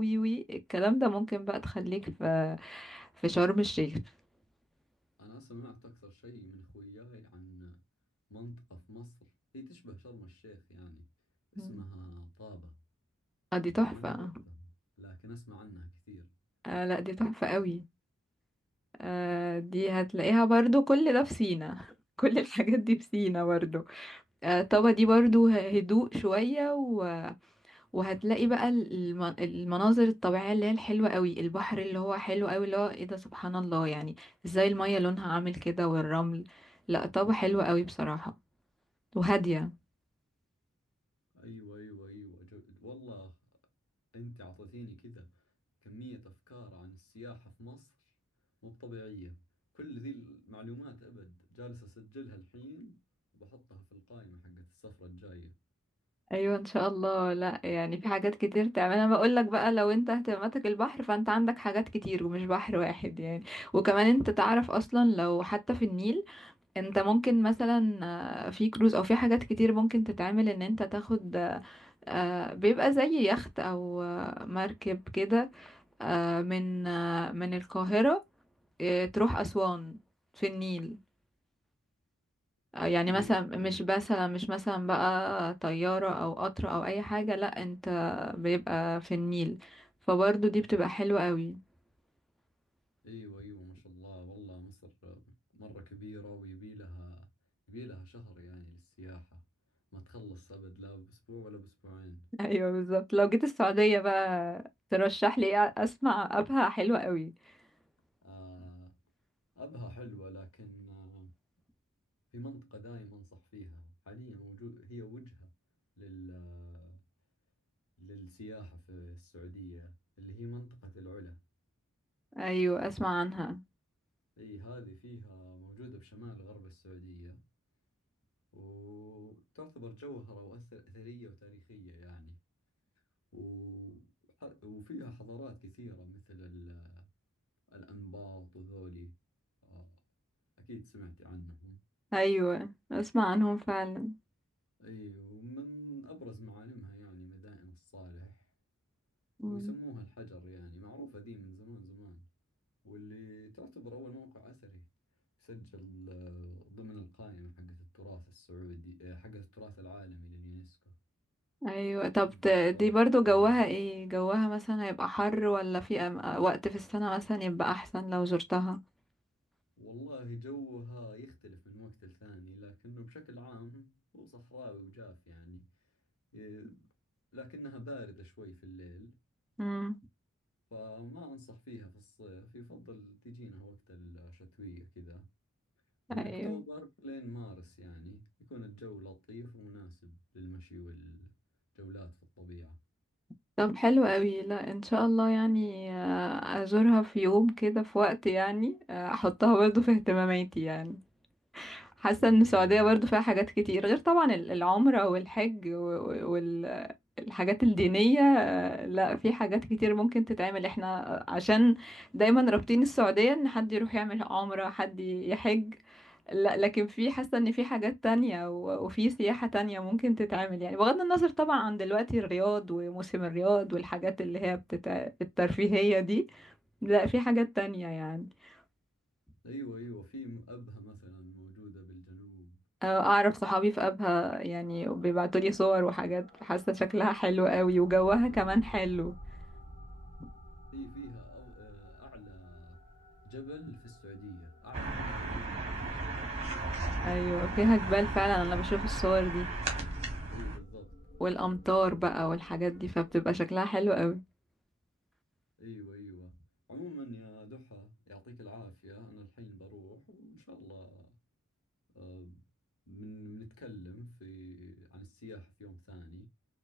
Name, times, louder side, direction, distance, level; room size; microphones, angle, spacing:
voice 1, 0.0-4.0 11.6-11.8 13.5-14.3 16.6-17.8 19.0-21.9 22.2-27.3 27.9-36.4 36.9-38.3 39.1-39.7 56.3-78.2 78.8-80.0 80.4-81.0 82.7-89.8 90.1-91.6 102.4-104.6 104.9-107.3 122.4-123.6 142.1-144.1 149.4-149.7 161.6-168.8 179.6-180.0 186.1-186.6 193.6-201.0 201.5-206.9 207.3-225.1 225.4-226.5 226.8-228.3 232.8-239.2 240.2-240.3 247.0-249.5 251.2-254.2, equal, ahead, 0.4 m, -29 dB
voice 2, 5.2-7.8 8.3-11.0 11.5-12.8 13.9-14.7 15.0-16.3 41.3-43.3 44.1-45.3 45.8-47.9 48.6-49.4 49.7-53.0 53.3-55.6 83.0-83.3 83.6-83.8 93.0-95.2 95.5-97.3 97.7-99.4 99.9-102.3 108.2-109.0 109.6-111.3 112.3-115.5 116.0-117.0 118.0-119.9 120.2-121.4 124.4-127.4 128.5-132.4 133.3-134.1 134.4-137.0 137.7-139.1 139.6-139.9 140.6-141.8 144.8-148.4 149.5-152.2 152.8-154.8 155.4-160.8 162.3-162.4 162.7-162.9 163.2-163.5 169.8-175.7 176.3-176.9 177.3-179.2 180.7-185.3 186.1-191.3 191.7-192.8 202.1-203.0 229.4-232.6 238.2-238.7 240.7-242.8 243.2-246.1 250.3-250.9 255.6-256.4 256.7-261.2 261.9-262.4 262.9-266.3, equal, 75° left, 1.0 m, -47 dB
sound 1, 234.6-253.3, equal, 40° left, 1.7 m, -50 dB
sound 2, 244.7-250.6, right 2 dB, 30° right, 1.1 m, -35 dB
4.2 x 2.4 x 2.3 m
head